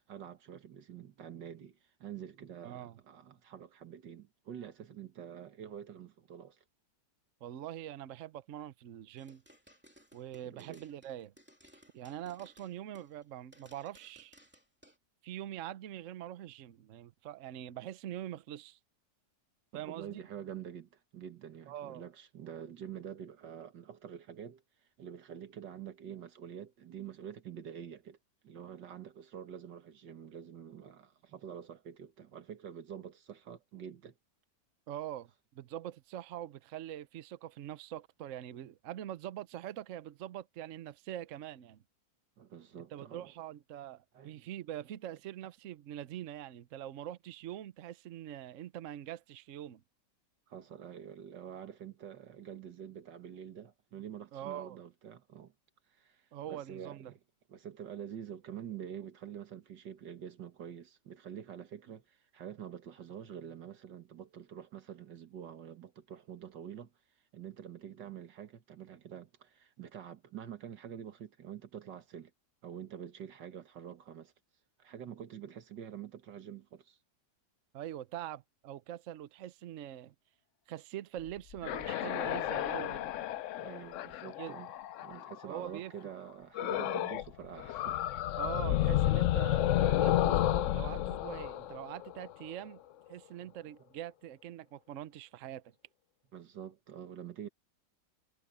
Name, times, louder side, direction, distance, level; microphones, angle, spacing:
voice 1, 0.1-6.6 10.4-10.8 19.7-24.6 25.0-28.2 28.4-34.2 38.5-38.7 42.4-43.3 44.1-44.4 50.5-55.5 55.9-57.2 57.5-66.9 67.3-72.3 72.6-74.3 74.8-77.0 83.6-84.7 85.0-88.0 96.3-97.5, right 9 dB, 90° right, 2.1 m, -47 dB
voice 2, 2.6-3.0 7.4-9.4 10.1-11.3 11.9-14.4 15.2-18.8 19.7-20.2 21.7-22.0 34.9-41.8 42.9-49.8 54.3-54.8 56.3-57.1 77.7-80.1 80.7-83.1 84.4-84.6 85.5-85.9 88.4-92.8 93.1-95.6, right 12 dB, 55° right, 0.9 m, -43 dB
sound 1, 9.2-13.2 13.5-15.0, equal, 5° right, 2.6 m, -61 dB
sound 2, 81.3-85.4 86.5-87.3 87.6-92.5, left 13 dB, 75° left, 0.7 m, -31 dB
omnidirectional pair, 1.8 m